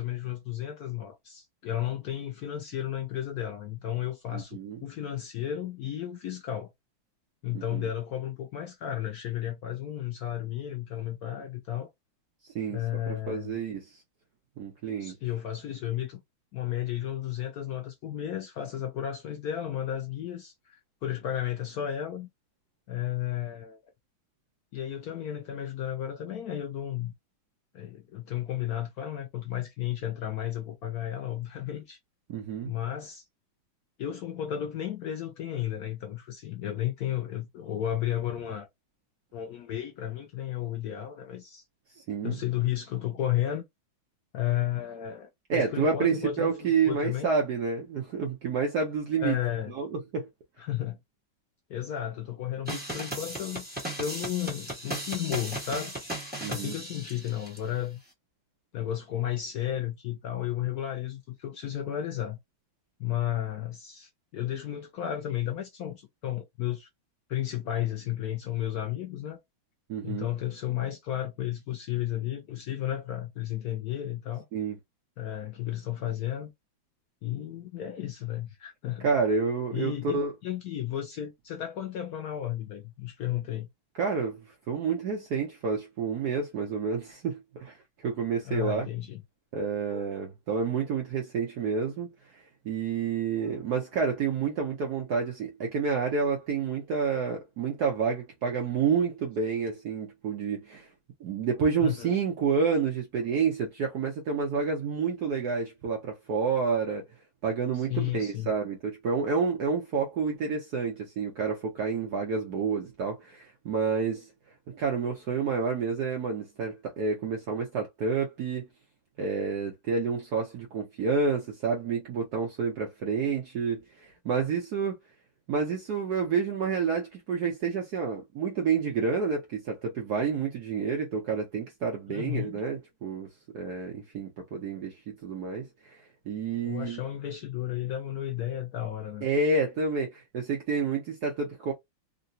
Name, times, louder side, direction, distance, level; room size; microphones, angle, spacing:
voice 1, 0.0-6.7 7.4-11.9 12.7-13.6 15.0-16.2 16.5-22.3 22.9-23.8 24.7-27.1 27.7-32.0 32.7-33.2 34.0-38.7 39.3-41.6 42.2-43.6 44.3-46.5 46.9-47.3 49.2-49.7 50.6-51.0 51.7-53.6 54.0-55.9 56.5-58.0 58.7-62.4 63.0-66.9 67.3-69.4 70.0-74.5 75.2-76.5 77.2-79.1 79.7-83.7 88.4-89.2 101.8-102.1 107.7-108.5 132.1-132.6 136.6-139.3, left 11 dB, 75° left, 0.8 m, -33 dB
voice 2, 4.3-4.8 7.5-7.9 12.4-14.0 14.6-15.1 32.3-32.7 42.1-42.4 45.5-49.4 49.7-50.3 56.4-56.8 69.9-70.3 74.5-74.8 79.0-80.3 84.0-84.4 84.7-88.9 89.5-100.9 101.2-107.0 107.4-114.3 114.7-118.7 119.2-125.0 125.5-133.3 133.5-136.0 136.3-137.0 139.2-141.7, right 5 dB, 65° right, 1.1 m, -29 dB
sound 1, 52.7-57.6, right 1 dB, 5° right, 0.8 m, -36 dB
3.8 x 2.1 x 2.6 m
omnidirectional pair, 2.2 m